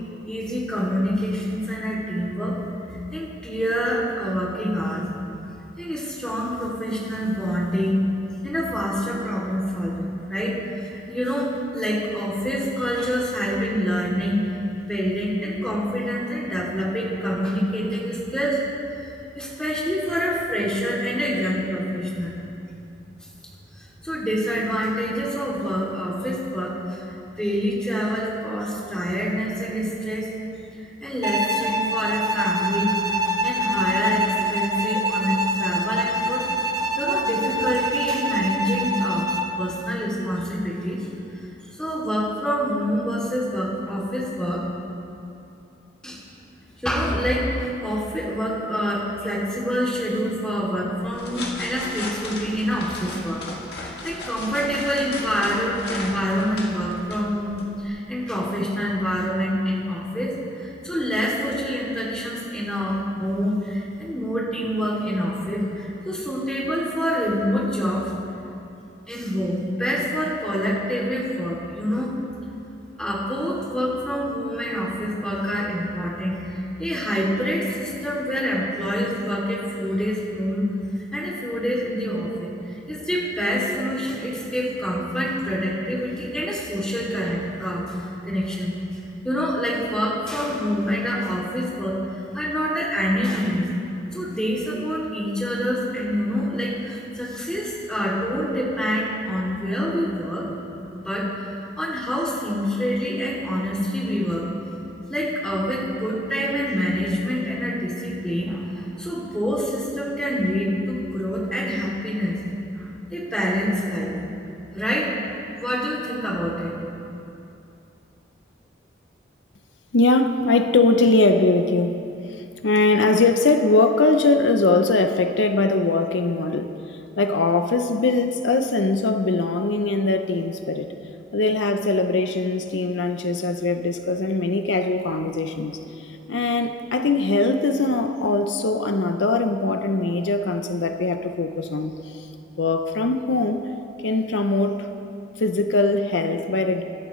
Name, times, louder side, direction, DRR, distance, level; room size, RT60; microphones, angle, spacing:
voice 1, 0.3-2.6 2.9-5.0 5.8-8.1 8.4-14.4 14.8-18.6 19.3-22.3 23.7-30.3 30.8-36.4 37.0-39.3 39.6-41.0 41.7-44.6 46.0-46.2 46.8-53.4 53.7-68.1 69.1-72.1 73.0-88.7 89.2-93.7 94.1-100.5 100.9-101.5 101.8-104.5 105.1-112.4 112.8-114.1 114.7-115.2 115.6-116.8, equal, 5° left, -5 dB, 2.7 m, -26 dB
Bowed string instrument, 31.2-39.6, equal, 20° right, 1.0 m, -25 dB
sound 1, 51.0-57.9, left 2 dB, 60° left, 1.7 m, -36 dB
voice 2, 119.9-122.0 122.3-130.9 131.3-142.3 142.6-143.7 144.0-144.9 145.4-146.8, left 3 dB, 85° left, 8 dB, 0.6 m, -21 dB
22.5 x 12.0 x 3.2 m, 2.7 s
head